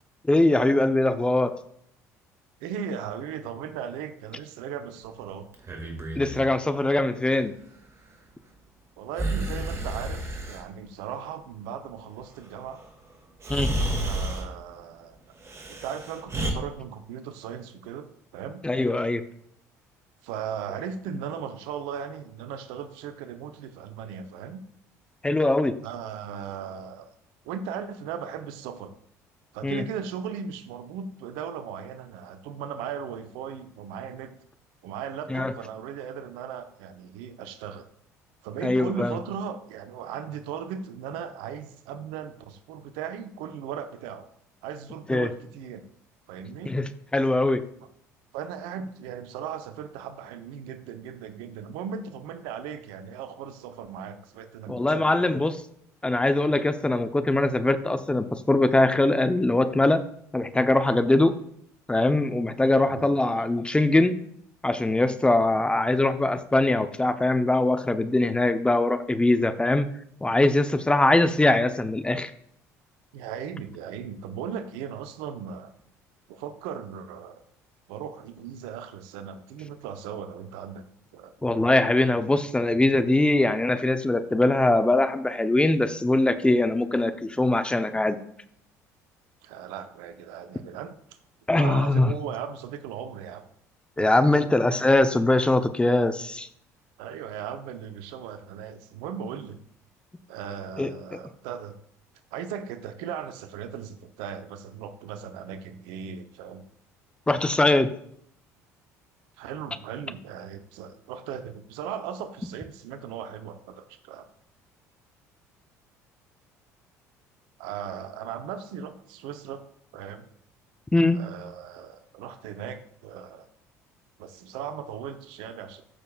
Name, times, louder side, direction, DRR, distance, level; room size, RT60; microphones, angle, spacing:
voice 1, 0.3-1.5 6.1-7.5 13.5-13.7 18.6-19.2 25.2-25.7 29.6-29.8 35.3-35.5 38.6-39.2 45.1-45.3 46.7-47.6 54.7-55.5 56.0-60.0 60.3-61.3 61.9-64.1 64.6-69.9 70.2-72.3 81.4-88.2 91.5-92.1 94.0-96.5 100.8-101.2 107.3-107.9 120.9-121.2, left 2 dB, 10° left, 10 dB, 0.7 m, -22 dB
voice 2, 2.6-5.5 9.0-12.8 13.8-15.2 15.7-18.6 20.2-24.6 25.8-27.1 27.4-28.9 29.5-34.3 34.8-37.9 38.4-44.3 44.6-45.8 46.3-46.7 48.3-55.3 62.8-63.2 73.1-75.7 76.3-77.4 77.9-80.8 81.1-81.3 89.4-91.0 91.5-93.4 94.0-94.1 97.0-99.6 100.3-101.8 102.3-106.6 109.4-114.3 117.6-119.6 119.9-120.3 121.1-123.5 124.2-125.8, right 7 dB, 65° right, 9 dB, 0.8 m, -37 dB
Breathing, 5.5-6.5 9.1-10.6 12.8-12.9 13.4-14.5 15.4-16.5, right 1 dB, 35° right, 2.1 m, -30 dB
13.5 x 6.6 x 2.4 m, 0.69 s
hypercardioid pair, 60°, 9 cm